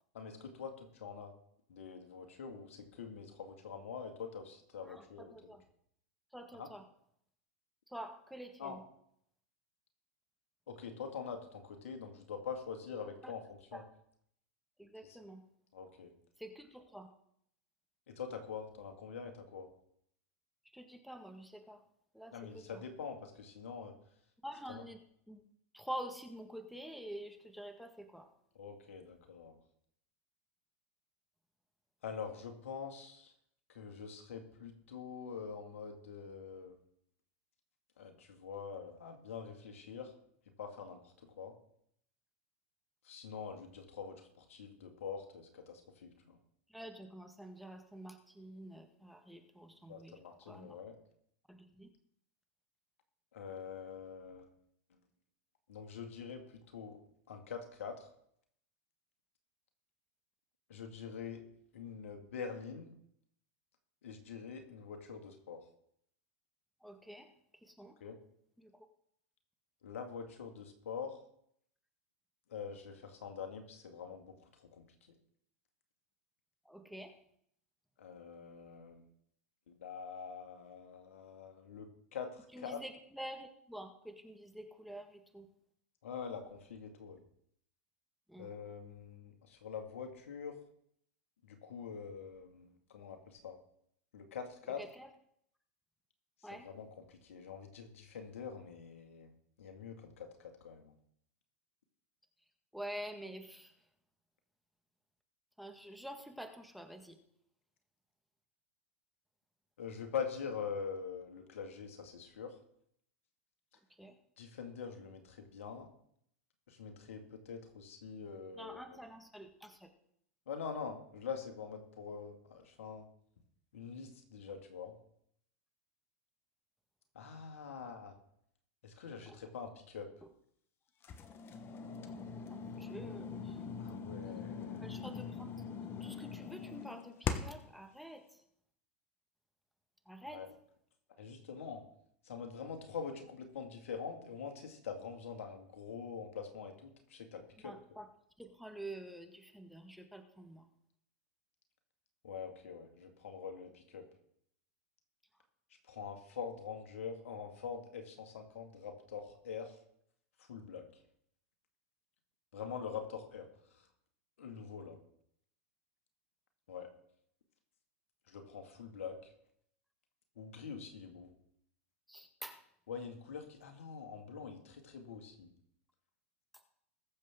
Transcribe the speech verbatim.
Ah, mais est-ce que toi, toi, tu en as des, des voitures ou c'est que mes trois voitures à moi et toi, tu as aussi ta voiture Toi, ou toi, ta toi. voiture? Toi, toi, Hein? toi. Toi, que les tiennes. Ah, ok, toi, t'en as de ton côté, donc je dois pas choisir avec toi en fonction. C'est ça. Exactement. Ok. C'est que pour toi. Et toi, t'as quoi? T'en as combien et t'as quoi? Je te dis pas, moi, je sais pas. Là, Ah, c'est mais que ça toi. dépend, parce que sinon, euh, Moi, si j'en t'en ai trois aussi de mon côté et je te dirai pas c'est quoi. Ok, d'accord. Alors, je pense que je serais plutôt euh, en mode, euh, euh, tu vois, à bien réfléchir et pas faire n'importe quoi. Sinon, je vais te dire trois voitures sportives, deux portes, c'est catastrophique, tu vois. Là, tu as commencé à me dire Aston Martin, euh, Ferrari, Bah, Puro-Sanguin, je Aston sais pas Martin, quoi. Non, ouais. abusé. Euh, donc, je dirais plutôt un quatre-quatre. Je dirais une berline et je dirais une voiture de sport. Ok, qui sont, Ok. du coup? La voiture de sport, euh, je vais faire ça en dernier parce que c'est vraiment beaucoup trop compliqué. Ok. Euh, la... Le Que tu me dises les quatre-quatre. couleurs et tout, hein. Que tu me dises les couleurs et tout. Ouais, ouais, la config et tout, ouais. Hmm. Euh, sur la voiture, du coup, euh, comment on appelle ça? Le Le quatre-quatre, quatre-quatre? c'est Ouais. vraiment compliqué. J'ai envie de dire Defender, mais il y a mieux comme quatre-quatre quand même. Ouais, mais pff, enfin, je- j'en suis pas ton choix, vas-y. Euh, je vais pas dire euh, le Classe G, ça c'est sûr. Ok. Defender, je le mettrais bien. Je mettrais peut-être aussi. Non, euh, un seul, un seul, un seul. Ah non, non, là c'est pour mettre pour. euh, ah, je fais un- une liste déjà, tu vois. Ah! Est-ce que j'achèterais pas un pick-up? Je... Ah ouais. T'as le choix de prendre tout ce que tu veux, tu me parles de pick-up, arrête, Ouais. arrête. Ah, justement, ça en mode vraiment trois voitures complètement différentes. Et au moins, tu sais, si t'as vraiment besoin d'un gros emplacement et tout, tu sais que t'as le pick-up, Non, quoi. non, je te prends le Defender, je vais pas le prendre moi. Ouais, ok, ouais, je vais prendre le pick-up. Je prends un Ford Ranger, un Ford F cent cinquante Raptor R full black. Vraiment le Raptor R, le nouveau là. Ouais, je le prends full black. Ou gris aussi, il est beau. Ouais, il y a une couleur qui. Ah non, en blanc, il est très très beau aussi.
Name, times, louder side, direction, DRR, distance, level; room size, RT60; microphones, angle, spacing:
voice 1, 0.1-1.3 1.7-5.6 6.6-6.7 8.6-8.8 10.7-13.4 13.7-13.8 15.0-15.2 15.7-16.1 18.1-19.7 22.3-23.9 24.7-24.8 28.5-29.6 32.0-33.3 33.7-36.8 38.0-40.1 40.6-41.6 43.0-46.4 49.9-51.0 53.3-54.5 55.7-57.0 57.3-58.1 60.7-61.4 61.7-62.9 64.0-65.6 68.0-68.2 69.8-71.2 72.5-74.8 78.0-79.1 79.7-82.8 86.0-87.2 88.4-90.6 91.4-93.6 94.1-94.8 96.4-99.3 99.6-101.0 109.8-112.6 114.4-115.9 116.7-119.0 120.5-123.0 123.7-124.9 127.1-128.2 128.8-130.1 133.8-135.0 140.2-140.5 141.2-141.9 142.2-147.7 152.2-154.1 155.8-159.8 160.4-161.0 162.5-163.9 164.4-165.0 166.7-166.9 168.3-169.3 170.4-171.3 172.9-175.5, left 6 dB, 80° left, 5 dB, 2.2 m, -45 dB
voice 2, 4.8-5.6 6.3-6.8 7.9-8.8 13.2-13.3 13.7-13.8 14.8-15.4 16.4-17.1 20.7-21.8 22.1-22.8 24.4-25.0 25.3-25.4 25.7-28.3 46.7-50.8 51.5-51.9 66.8-67.3 67.6-68.0 68.6-68.9 76.7-77.1 82.5-85.5 88.3-88.5 94.8-95.1 96.4-96.7 102.7-103.7 105.6-107.2 114.0-114.2 118.6-119.9 129.3-129.4 132.5-133.6 134.8-138.4 140.1-140.4 147.6-148.1 148.4-150.7 172.1-172.6, right 1 dB, ahead, 6 dB, 1.7 m, -48 dB
freezer opening and closing, 131.0-137.7, left 6 dB, 30° left, 1.2 m, -42 dB
21.5 x 7.4 x 3.8 m, 0.70 s
hypercardioid pair, 105°, 7 cm